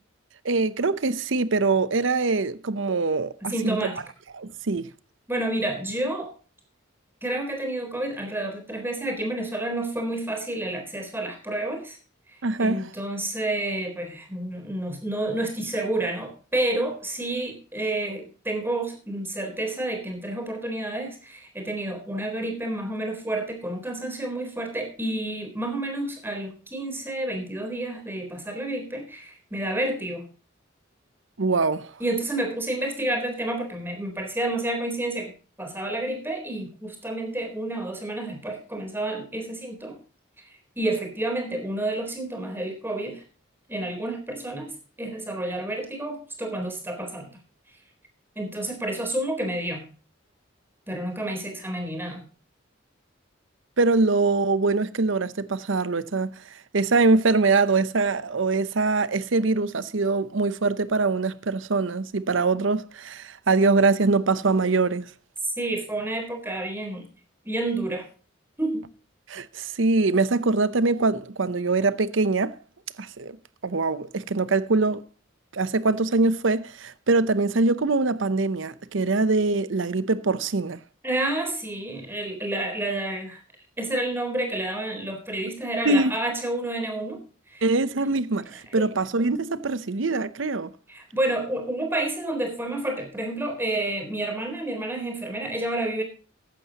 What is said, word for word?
Eh, creo que sí, pero era eh, como Asintomática. asintomática. Sí. Bueno, mira, yo creo que he tenido COVID alrededor de tres veces. Aquí en Venezuela no fue muy fácil el acceso a las pruebas. Ajá. Entonces, pues no, no- no estoy segura, ¿no? Pero sí eh, tengo certeza de que en tres oportunidades he tenido una gripe más o menos fuerte, con un cansancio muy fuerte y más o menos a los quince, veintidós días de pasar la gripe me da vértigo. Wow. Y entonces me puse a investigar del tema porque me, me parecía demasiada coincidencia que pasaba la gripe y justamente una o dos semanas después comenzaba ese síntoma. Y efectivamente, uno de los síntomas del COVID en algunas personas es desarrollar vértigo justo cuando se está pasando. Entonces, por eso asumo que me dio, pero nunca me hice examen ni nada. Pero lo bueno es que lograste pasarlo. Esa, esa enfermedad o, esa, o esa, ese virus ha sido muy fuerte para unas personas y para otros, a Dios gracias, no pasó a mayores. Sí, fue una época bien, bien dura. Sí, me hace acordar también cuan- cuando, yo era pequeña, hace, wow, es que no calculo hace cuántos años fue, pero también salió como una pandemia que era de la gripe porcina. Ah, sí, el- la- la- ese era el nombre que le daban los periodistas, era la Sí. H uno N uno. Esa misma, pero pasó bien desapercibida, creo. Bueno, hu- hubo países donde fue más fuerte. Por ejemplo, eh, mi hermana, mi hermana es enfermera, ella ahora vive.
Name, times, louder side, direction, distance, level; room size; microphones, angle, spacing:
voice 1, 0.4-3.8 4.4-4.9 12.4-12.9 31.4-31.9 53.8-56.3 56.7-65.1 69.3-72.6 73.0-73.3 73.6-75.0 75.5-80.8 85.8-86.1 87.6-90.7, right 3 dB, 70° right, 0.8 m, -23 dB
voice 2, 3.4-4.0 5.3-6.3 7.2-12.0 12.3-30.3 32.0-35.3 35.6-40.0 40.8-43.2 43.7-44.7 45.0-47.3 48.4-49.8 50.9-52.2 65.4-67.0 67.4-68.1 68.6-68.8 81.0-83.4 83.8-87.2 87.5-87.6 88.7-88.9 90.9-96.0, right 1 dB, 10° right, 3.8 m, -29 dB
14.5 x 11.5 x 2.9 m
head